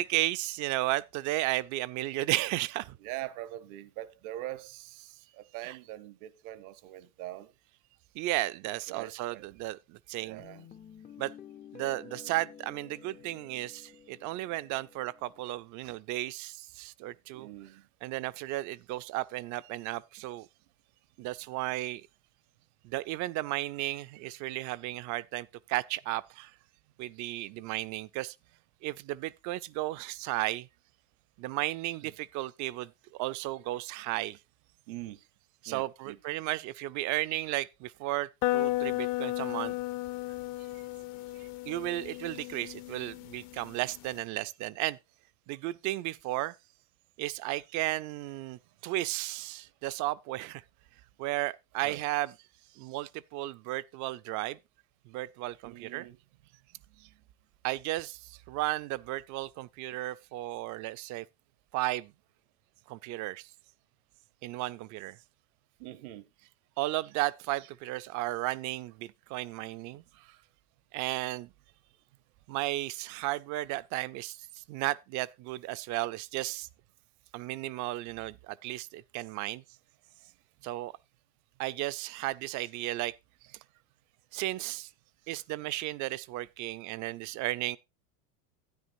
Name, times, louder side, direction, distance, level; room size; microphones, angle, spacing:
voice 1, 0.0-3.0 8.1-10.4 11.2-11.3 11.7-17.5 18.0-20.5 21.2-22.1 22.8-26.5 27.0-28.4 28.8-30.7 31.4-34.4 35.6-39.8 41.4-45.0 45.5-46.6 47.2-50.6 51.2-52.3 52.7-54.6 55.1-56.1 57.6-61.3 61.7-62.1 62.9-63.5 64.4-65.2 66.8-70.0 70.9-71.5 72.5-76.7 77.3-79.6 80.6-80.9 81.6-83.1 84.3-84.9 85.3-87.8, right 17 dB, 40° right, 0.5 m, -34 dB
voice 2, 3.0-7.5 8.9-9.5 10.1-10.7 15.8-16.0 17.3-17.9 32.0-32.1 34.9-35.2 35.7-36.2 51.8-52.0 55.6-56.2 57.0-57.1 65.8-66.2 70.1-70.4, right 15 dB, 70° right, 1.0 m, -43 dB
Guitar, 10.4-15.4, left 8 dB, 15° left, 0.5 m, -51 dB
sound 1, 38.4-44.2, left 18 dB, 45° left, 0.7 m, -34 dB
13.0 x 9.6 x 2.6 m
supercardioid pair, 115°, 46 cm